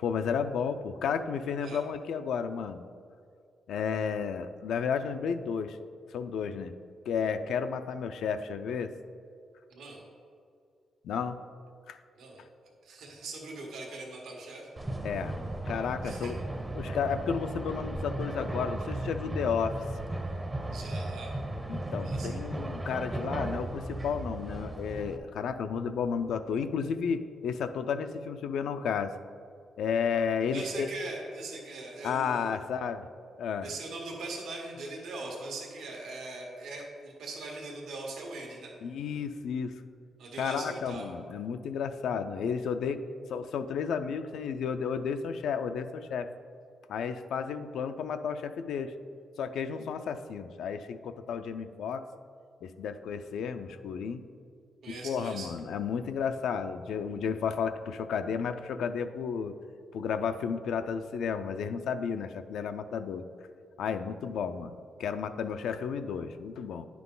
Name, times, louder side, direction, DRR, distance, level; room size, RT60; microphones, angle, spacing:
voice 1, 0.0-2.9 3.7-5.8 6.1-6.7 7.1-8.9 11.0-11.4 11.9-12.0 15.0-15.4 15.7-16.4 16.8-19.8 21.7-29.1 29.8-30.9 32.0-33.0 33.4-33.7 38.8-39.7 40.4-43.0 43.3-46.3 46.9-48.9 49.4-52.1 52.6-54.2 54.9-59.5 59.9-63.2 63.8-66.9, left 6 dB, 85° left, 9 dB, 0.4 m, -32 dB
voice 2, 9.7-10.0 12.2-12.4 12.8-14.7 16.0-16.3 20.7-21.3 22.0-22.4 30.5-32.6 33.6-38.7 40.2-41.1 54.8-55.5, right 2 dB, 85° right, -1 dB, 1.4 m, -40 dB
sound 1, 14.8-25.2, right 1 dB, 15° right, 0.6 m, -36 dB
10.0 x 5.9 x 3.8 m, 2.3 s
cardioid pair, 120°, 0 cm